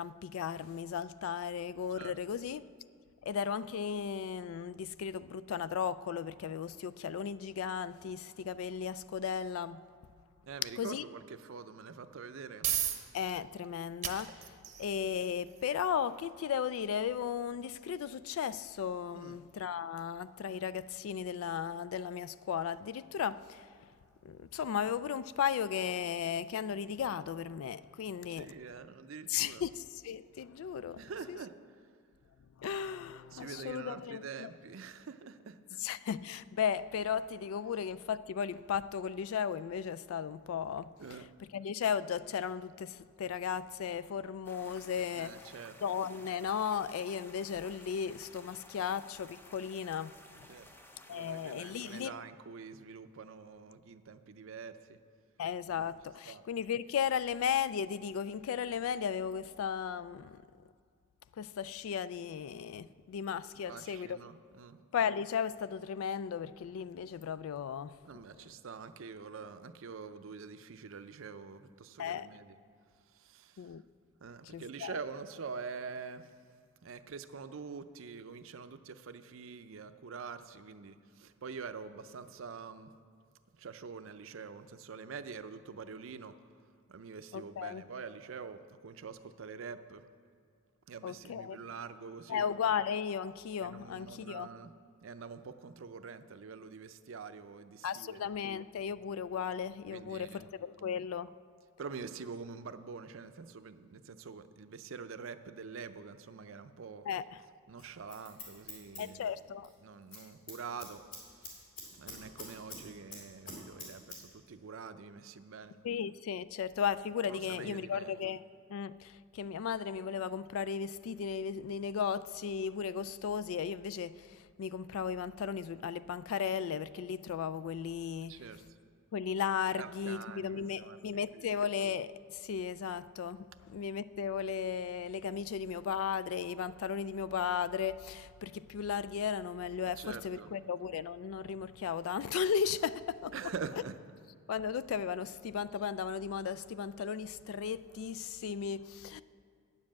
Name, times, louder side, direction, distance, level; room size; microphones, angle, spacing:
voice 1, 0.0-2.7 3.2-9.8 10.8-11.0 13.1-14.5 14.8-23.7 24.2-28.5 29.3-31.0 31.3-31.4 32.6-34.5 35.8-41.0 41.5-45.4 45.8-50.1 51.1-52.2 55.4-60.5 61.4-64.2 64.9-68.0 72.0-72.3 73.6-73.8 74.5-74.9 87.3-87.8 91.0-91.6 92.3-94.5 97.8-101.3 107.1-107.4 109.0-109.7 115.8-118.4 118.7-128.3 129.1-143.3 144.5-149.2, left 7 dB, 80° left, 0.3 m, -35 dB
voice 2, 10.4-12.7 19.1-19.4 28.3-29.7 31.0-31.6 33.3-35.8 41.0-41.3 45.1-45.8 50.5-50.7 51.1-55.0 55.7-56.0 56.2-56.4 63.7-64.8 68.0-72.5 73.1-73.8 74.2-76.3 76.8-82.9 83.5-86.3 86.9-90.0 90.9-92.5 93.6-94.7 95.0-98.2 99.9-100.5 101.8-107.1 107.7-109.2 109.8-111.0 111.3-111.7 112.0-115.8 117.3-118.1 128.3-128.8 129.8-131.0 131.3-131.5 140.0-140.5 143.3-144.0, right 5 dB, 70° right, 0.5 m, -45 dB
sound 1, 12.2-27.0, right 10 dB, 35° right, 0.7 m, -44 dB
sound 2, 44.4-52.1, left 1 dB, 10° left, 0.5 m, -55 dB
Scissors, 107.8-109.7 110.0-110.2 110.5-112.8 113.1-114.2 114.5-114.6, left 2 dB, 40° left, 3.3 m, -46 dB
9.5 x 7.4 x 7.5 m
head